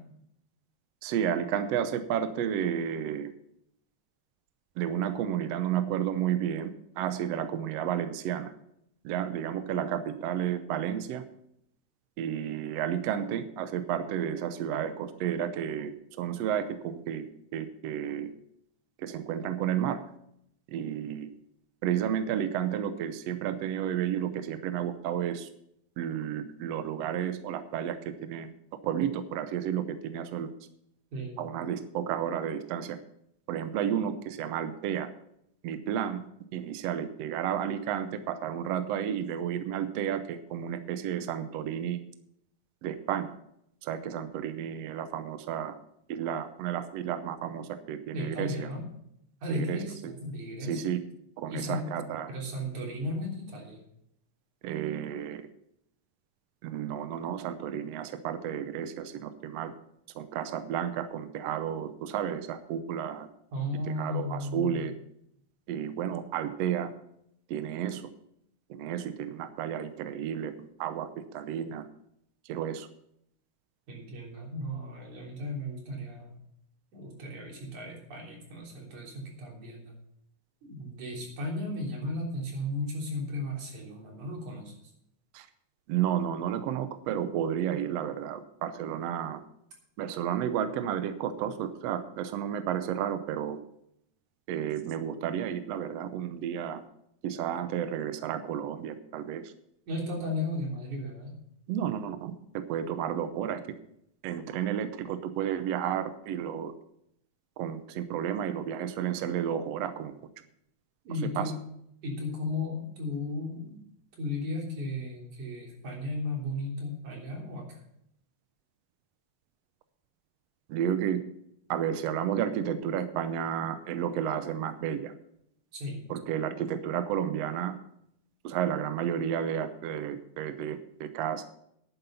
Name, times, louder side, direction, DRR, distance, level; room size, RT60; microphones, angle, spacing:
voice 1, 1.0-3.3 4.8-6.7 7.0-8.5 9.0-11.2 12.2-15.9 16.2-18.3 19.0-20.0 20.7-21.3 21.8-25.5 26.0-28.5 28.8-30.5 31.4-33.0 33.5-35.1 35.6-36.2 36.5-42.0 42.8-43.3 43.8-45.8 46.1-48.7 49.5-50.1 50.6-51.0 51.4-52.3 54.6-55.5 56.6-59.7 60.2-63.3 64.0-64.9 65.7-66.9 67.5-68.0 68.7-71.8 72.5-72.9 85.3-85.5 85.9-89.4 90.0-93.6 94.5-96.8 97.2-99.5 101.7-103.6 104.2-106.7 107.6-110.1 111.4-111.5 120.7-121.2 121.7-125.1 126.1-127.8 128.4-131.5, right 9 dB, 70° right, 10 dB, 1.8 m, -32 dB
voice 2, 48.1-48.8 49.4-50.8 51.5-51.9 52.3-53.8 63.5-64.9 73.9-76.3 76.9-79.9 80.6-84.7 99.9-101.3 111.0-111.5 112.0-113.8 114.2-117.7 125.7-126.0, left 1 dB, 85° right, -1 dB, 4.8 m, -35 dB
11.0 x 9.4 x 5.7 m, 0.74 s
omnidirectional pair, 3.3 m